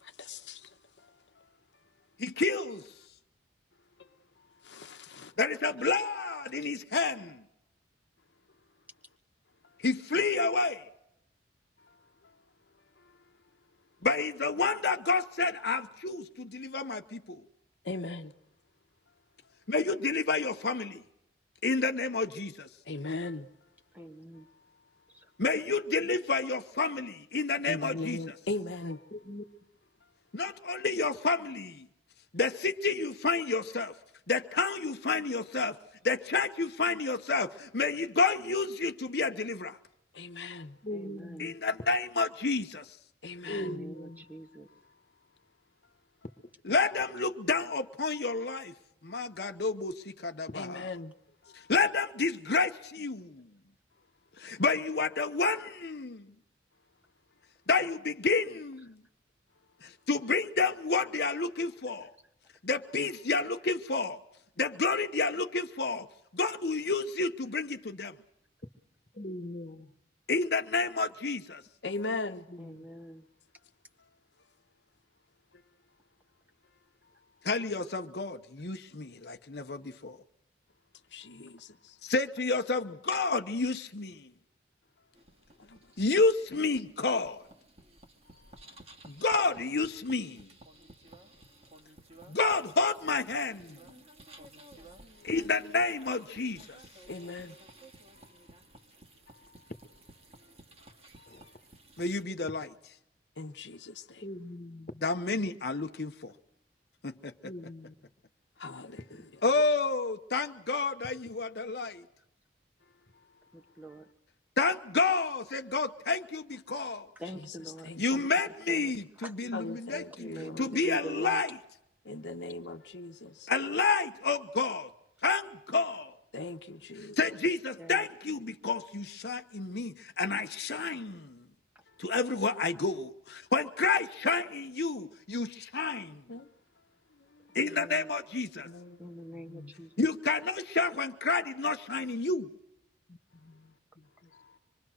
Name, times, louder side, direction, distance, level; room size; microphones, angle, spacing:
voice 1, 0.0-1.5 4.0-5.3 11.8-12.4 13.0-13.1 17.8-18.3 22.8-23.5 27.7-29.1 40.1-40.8 43.2-43.8 50.5-51.1 51.4-51.7 71.8-72.5 81.1-82.0 85.6-86.2 88.3-88.6 97.1-97.6 98.1-98.2 99.3-99.6 101.2-101.5 103.4-104.2 108.6-109.0 117.4-117.6 117.8-118.3 119.5-120.8 122.0-123.5 126.3-127.4 136.3-136.5 137.2-137.6 138.6-139.1 139.5-139.7 144.3-144.6, left 3 dB, 80° left, 1.1 m, -40 dB
voice 2, 2.2-2.8 5.4-7.4 9.8-10.9 14.0-17.4 19.7-21.0 21.6-22.7 25.4-28.2 30.3-31.9 32.3-33.9 34.3-35.8 36.0-39.8 41.4-43.0 46.7-48.7 49.0-50.8 51.7-53.4 54.4-56.3 57.7-58.9 59.8-62.1 62.6-64.2 64.6-66.1 66.3-68.1 70.3-71.6 77.4-80.2 82.0-84.3 86.0-87.4 89.1-90.5 92.3-93.8 95.2-96.8 102.0-102.7 105.0-106.3 107.0-107.3 109.4-112.0 114.6-117.1 118.0-120.3 120.6-121.5 123.5-124.9 125.2-126.1 127.2-131.4 132.0-136.2 137.5-138.7 140.0-142.5, left 4 dB, 60° left, 0.9 m, -30 dB
voice 3, 23.9-24.5 25.1-25.3 40.9-41.5 43.4-44.7 72.6-73.3 83.1-83.2 113.5-114.1 116.7-118.2 118.7-119.4 120.1-121.4 127.8-128.1 131.7-131.8 137.5-138.1 139.0-140.1, right 1 dB, 10° right, 1.5 m, -45 dB
voice 4, 29.1-29.4 40.8-41.5 43.5-44.2 69.1-69.9 72.5-72.8 101.3-101.5 104.2-105.1 107.4-107.9 109.2-109.3 143.1-144.3, left 1 dB, 45° left, 1.5 m, -41 dB
sound 1, 85.1-102.2, right 1 dB, 35° right, 2.2 m, -55 dB
25.5 x 22.5 x 6.4 m
head